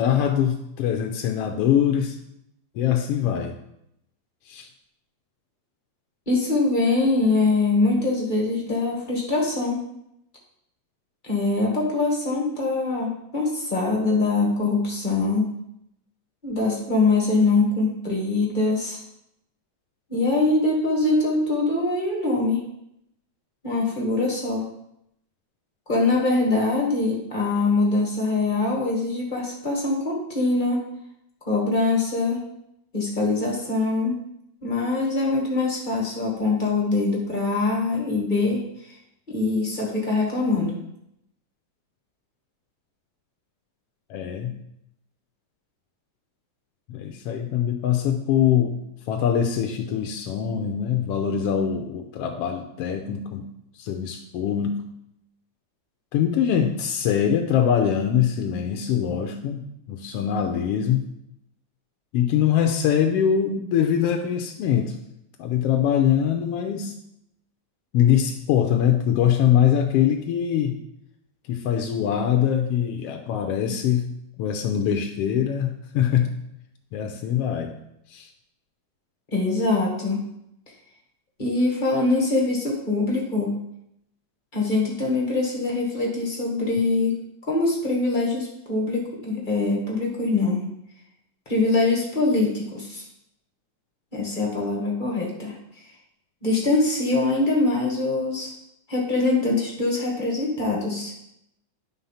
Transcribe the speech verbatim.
Senado, trezentos senadores, e assim vai. Isso vem, é, muitas vezes da frustração. É, a população está cansada da corrupção, das promessas não cumpridas, e aí depositam tudo em um nome, uma figura só. Quando, na verdade, a mudança real exige participação contínua, cobrança, fiscalização, mas é muito mais fácil apontar o dedo para A e B e só ficar reclamando. É, é, isso aí também passa por fortalecer instituições, né? Valorizar o, o trabalho técnico, o serviço público. Tem muita gente séria trabalhando em silêncio, lógico, profissionalismo, e que não recebe o devido reconhecimento. Tá ali trabalhando, mas ninguém se importa, né? Tu gosta mais daquele que, que faz zoada, que aparece conversando besteira, e assim vai. Exato. E falando em serviço público, a gente também precisa refletir sobre como os privilégios públicos, é, públicos não, privilégios políticos, essa é a palavra correta, distanciam ainda mais os representantes dos representados.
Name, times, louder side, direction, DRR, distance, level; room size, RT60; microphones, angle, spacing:
voice 1, 0.0-2.2 2.7-3.5 4.5-4.7 44.1-44.6 46.9-48.8 49.1-53.4 53.7-54.8 56.1-61.1 62.1-64.9 65.4-66.9 67.9-70.8 71.5-74.1 74.4-76.3 76.9-77.7 78.1-78.3, left 9 dB, 80° left, 4 dB, 1.4 m, -23 dB
voice 2, 6.3-9.8 11.2-15.5 16.4-19.0 20.1-22.6 23.6-24.6 25.9-30.8 31.4-32.4 32.9-34.2 34.6-38.9 39.3-40.8 79.3-80.2 81.4-83.6 84.5-87.2 87.5-90.7 91.5-93.0 94.1-95.5 96.4-98.5 98.9-101.1, left 3 dB, 40° left, -3 dB, 0.6 m, -23 dB
10.5 x 3.9 x 5.6 m, 0.78 s
omnidirectional pair, 3.4 m